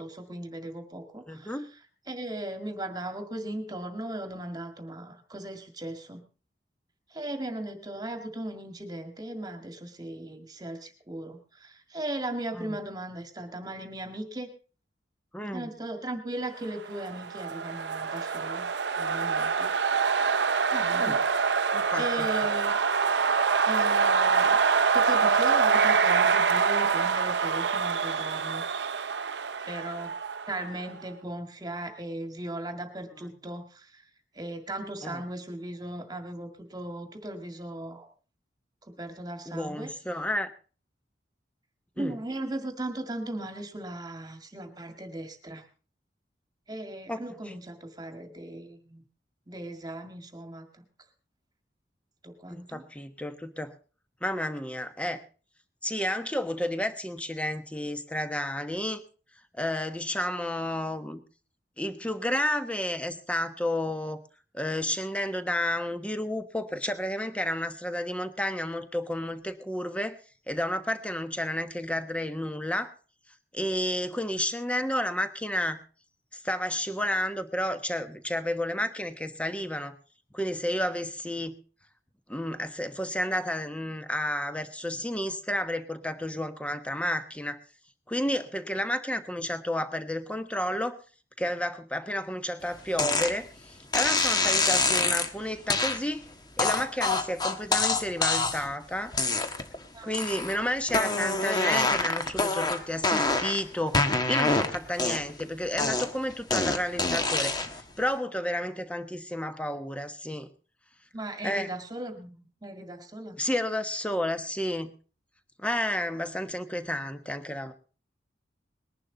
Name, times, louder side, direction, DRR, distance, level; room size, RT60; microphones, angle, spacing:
voice 1, 0.0-1.7 2.1-6.2 7.1-14.5 15.5-19.7 20.7-22.7 23.6-24.6 24.9-29.1 29.6-30.1 30.5-34.0 34.3-38.1 38.8-39.9 42.0-45.6 46.7-49.0 49.5-50.8 52.2-52.8 99.9-100.5 111.1-113.4, right 1 dB, 25° right, 6 dB, 2.0 m, -37 dB
voice 2, 1.3-1.7 12.5-12.8 15.3-15.7 20.9-21.2 21.7-22.3 35.0-35.2 39.5-40.5 42.0-42.2 47.1-47.2 47.5-47.6 52.5-53.7 54.2-55.2 55.8-59.0 59.5-61.2 61.8-64.2 64.5-70.2 70.5-72.9 73.5-75.8 76.3-80.0 80.3-81.6 82.3-87.6 88.1-91.0 91.4-96.2 96.6-99.1 100.0-110.5 111.4-111.7 113.4-114.9 115.6-117.7, left 1 dB, 5° left, 9 dB, 1.2 m, -31 dB
sound 1, 16.9-30.7, right 5 dB, 75° right, 0.7 m, -25 dB
sound 2, 93.0-93.3 93.9-95.3 95.7-96.0 96.6-98.7 99.1-99.8 100.1-100.6 100.9-103.6 103.9-105.4 105.8-107.8, left 3 dB, 25° left, 1.4 m, -26 dB
20.5 x 11.0 x 4.0 m, 0.38 s
head